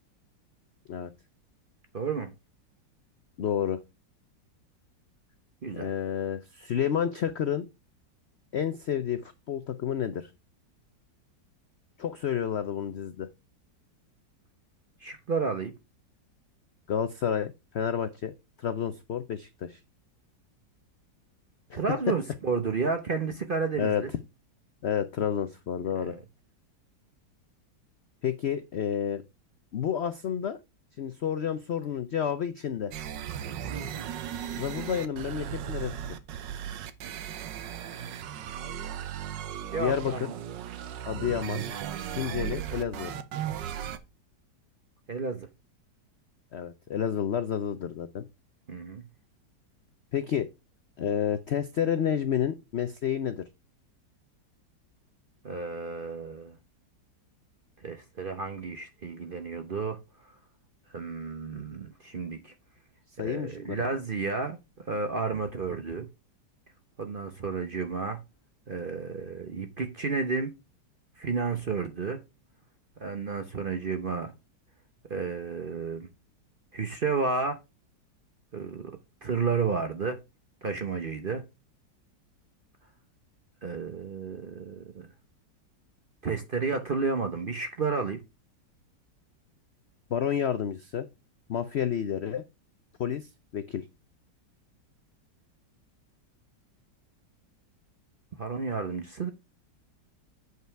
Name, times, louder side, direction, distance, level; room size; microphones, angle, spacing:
voice 1, 1.9-2.3 5.6-5.9 15.0-15.7 21.7-24.1 26.0-26.2 39.7-40.2 45.1-45.5 48.7-49.0 55.4-56.5 57.8-60.0 60.9-62.5 63.2-64.6 64.9-66.1 67.0-68.2 68.7-70.5 71.2-72.2 73.0-74.3 75.1-76.1 76.7-77.6 78.5-78.9 79.2-80.2 80.6-81.4 83.6-85.1 86.2-88.2 98.4-99.3, right 4 dB, 45° right, 0.7 m, -31 dB
voice 2, 3.4-3.8 5.7-7.7 8.5-10.3 12.0-13.3 16.9-18.3 18.6-19.8 21.7-21.8 23.8-24.0 24.8-26.2 28.2-29.2 29.7-30.6 31.0-32.9 34.6-35.9 39.7-40.3 41.1-41.6 42.1-43.1 46.5-48.2 50.1-50.5 51.0-53.4 63.2-63.8 90.1-91.1 91.5-92.4 93.0-93.8, left 8 dB, 75° left, 0.6 m, -30 dB
sound 1, 32.9-44.0, right 9 dB, 85° right, 1.5 m, -36 dB
7.8 x 5.6 x 4.5 m
omnidirectional pair, 1.9 m